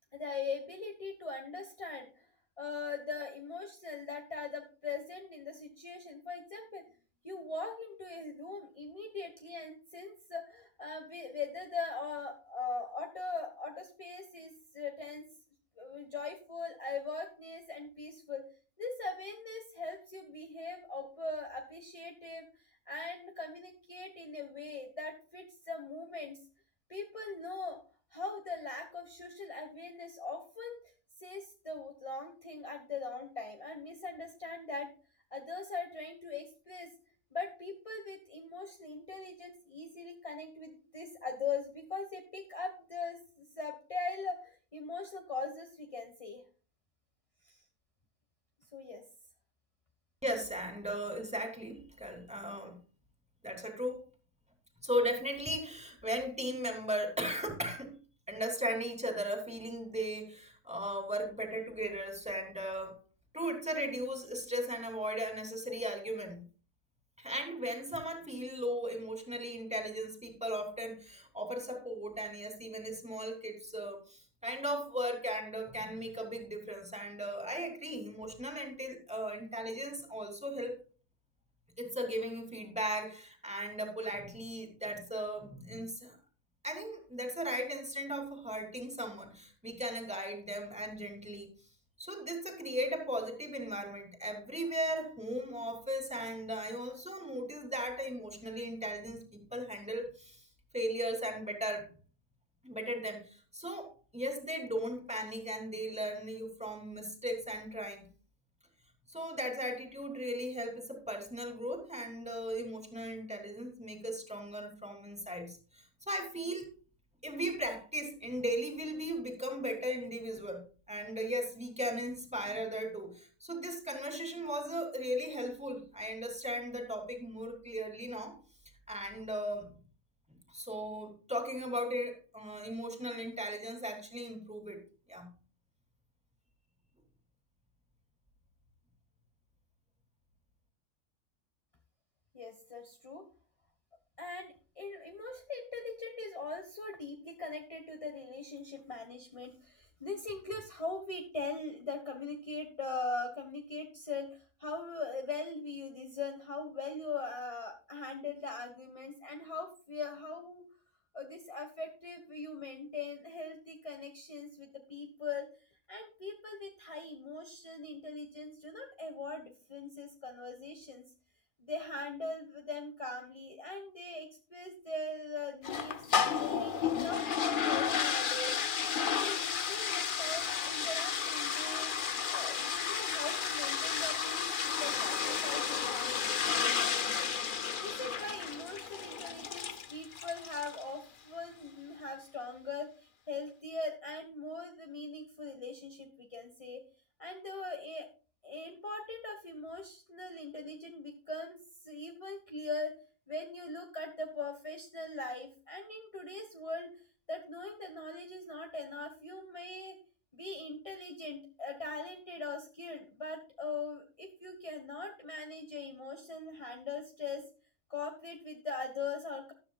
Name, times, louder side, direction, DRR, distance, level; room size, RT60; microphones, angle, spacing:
voice 1, 0.1-2.3 2.6-6.8 7.2-15.3 15.8-18.5 18.8-26.4 26.9-27.8 28.1-30.8 31.2-34.9 35.3-36.9 37.3-46.4 47.4-47.6 48.7-49.0 142.3-143.2 144.2-160.6 161.1-165.5 165.9-171.0 171.6-178.6 179.0-181.9 182.3-186.6 187.8-196.8 197.2-198.1 198.4-201.6 201.8-203.0 203.3-207.0 207.3-210.0 210.3-217.5 217.9-219.5, left 3 dB, 25° left, 4 dB, 1.3 m, -41 dB
voice 2, 50.2-52.8 53.4-54.0 54.8-58.0 58.3-63.0 63.3-66.4 67.2-80.8 81.8-86.2 86.6-91.5 92.0-100.4 100.7-101.9 102.6-108.1 109.1-116.7 117.2-128.4 128.9-129.8 130.5-134.8 135.1-135.3, equal, 5° right, 3 dB, 2.9 m, -37 dB
sound 1, 175.6-190.9, left 7 dB, 45° left, 0.7 m, -32 dB
14.5 x 13.0 x 2.3 m, 0.36 s
omnidirectional pair, 1.6 m